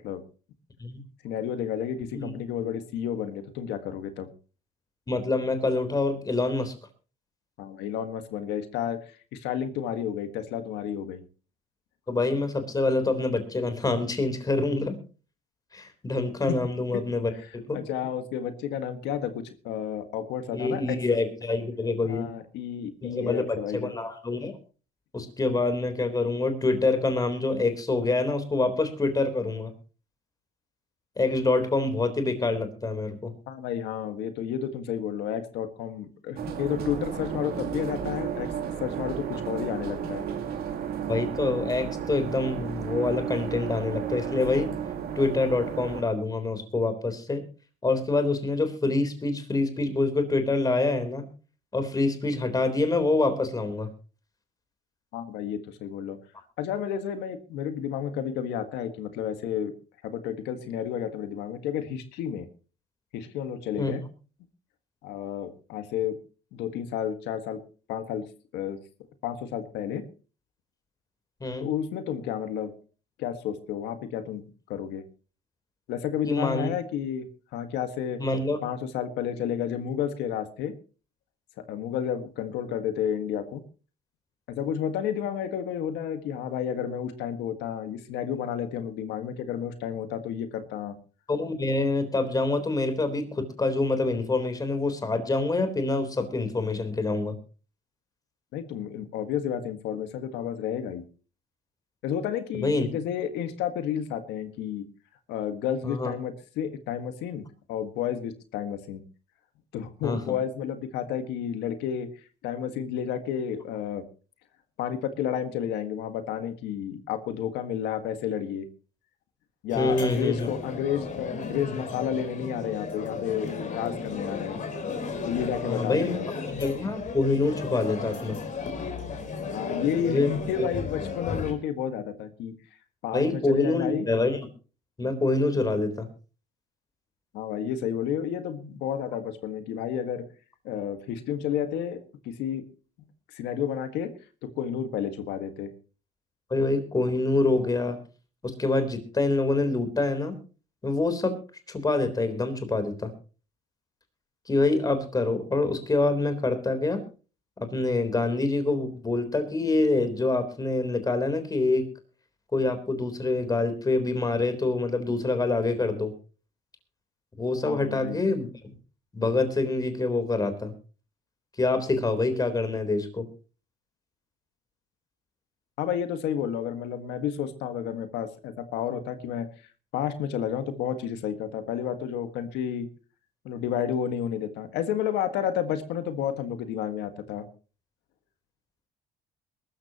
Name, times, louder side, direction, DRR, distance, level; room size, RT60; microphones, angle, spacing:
voice 1, 1.2-4.3 7.6-9.0 9.3-11.2 16.5-16.6 17.7-21.0 22.0-23.9 33.5-38.5 38.8-40.2 55.1-56.2 56.6-59.7 60.0-62.5 63.1-64.0 65.0-66.2 66.5-67.6 67.9-68.2 68.5-68.8 69.2-70.0 71.6-72.7 73.2-74.4 74.7-75.0 75.9-77.3 77.5-78.2 78.6-80.7 81.7-83.6 84.5-90.9 98.5-101.0 102.0-104.8 105.3-109.0 109.7-112.1 112.4-114.0 114.8-118.7 119.6-124.6 125.2-126.3 129.5-132.6 133.0-134.1 137.3-140.2 140.6-142.6 143.3-144.1 144.4-145.7 167.6-168.2 175.8-179.5 179.9-182.9 183.4-187.5, left 9 dB, 85° left, 9 dB, 1.7 m, -31 dB
voice 2, 5.1-6.7 12.1-15.0 15.7-17.8 20.5-22.3 23.0-24.6 25.1-29.7 31.2-33.3 41.1-44.7 45.2-47.4 47.8-51.3 51.7-53.9 63.8-64.0 71.4-71.7 76.3-76.7 78.2-78.6 91.3-97.4 102.5-102.9 105.8-106.1 110.0-110.2 119.8-120.5 125.6-126.2 126.5-128.4 130.1-130.3 130.6-130.7 133.1-134.4 135.0-136.1 146.5-148.0 148.4-150.3 150.8-151.4 151.7-153.1 154.5-157.0 157.7-161.9 162.5-166.1 167.4-168.5 169.1-170.7 171.6-173.3, left 3 dB, 20° left, 9 dB, 3.6 m, -26 dB
sound 1, 36.4-46.0, right 8 dB, 70° right, 2.9 m, -33 dB
sound 2, 119.7-131.5, left 5 dB, 50° left, 4.5 m, -34 dB
22.0 x 13.5 x 2.9 m, 0.35 s
cardioid pair, 110°, 17 cm